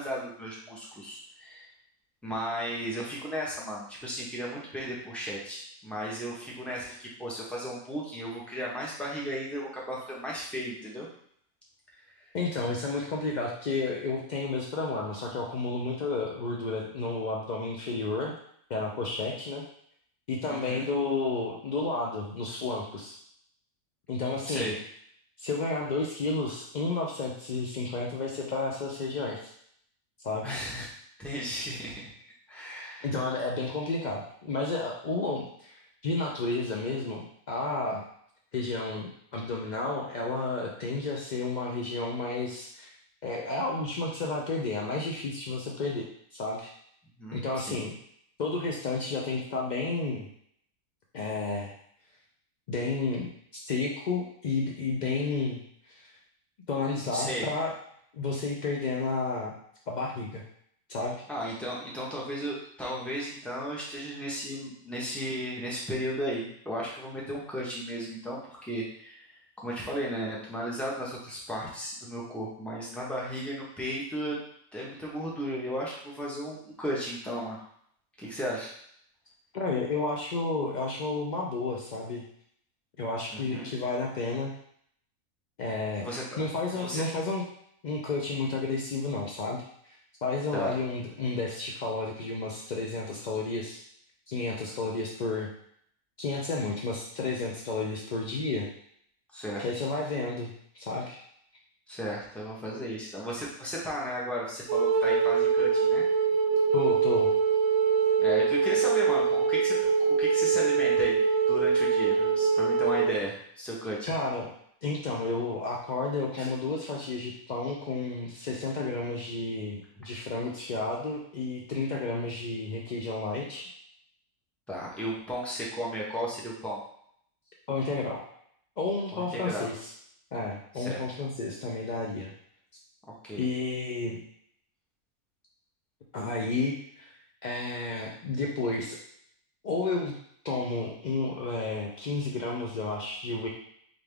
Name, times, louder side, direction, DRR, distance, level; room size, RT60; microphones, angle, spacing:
voice 1, 0.0-1.7 2.2-11.1 12.2-12.3 20.4-20.9 24.4-24.8 30.4-30.9 31.2-32.1 32.5-33.1 47.2-47.8 57.1-57.5 61.3-74.4 74.7-77.6 78.2-78.7 83.3-83.7 86.0-86.4 86.7-87.0 90.5-90.8 99.3-99.7 101.9-106.0 108.2-114.1 116.4-116.5 124.7-126.8 129.1-129.7 130.7-131.0 133.1-133.5, equal, ahead, -5 dB, 0.8 m, -35 dB
voice 2, 12.3-18.4 18.7-19.6 20.3-23.2 24.1-24.7 25.4-29.5 30.2-30.5 33.0-38.0 38.5-42.9 43.2-46.7 47.3-47.9 48.4-50.3 51.1-51.7 52.7-55.6 55.9-56.0 56.7-57.7 58.1-59.5 59.9-60.4 60.9-61.2 79.5-82.2 83.0-84.5 85.6-86.1 86.4-87.4 87.8-89.6 89.9-93.8 94.3-95.5 96.2-98.7 99.6-101.2 106.7-107.3 114.1-114.5 114.8-123.6 127.7-128.3 128.8-129.9 130.3-132.3 133.4-134.2 136.1-137.1 137.4-139.0 139.6-140.1 140.4-143.5, left 3 dB, 85° left, -1 dB, 0.4 m, -31 dB
Wind instrument woodwind instrument, 104.7-113.1, right 6 dB, 75° right, 1.0 m, -24 dB
3.9 x 3.5 x 3.4 m, 0.67 s
omnidirectional pair, 1.5 m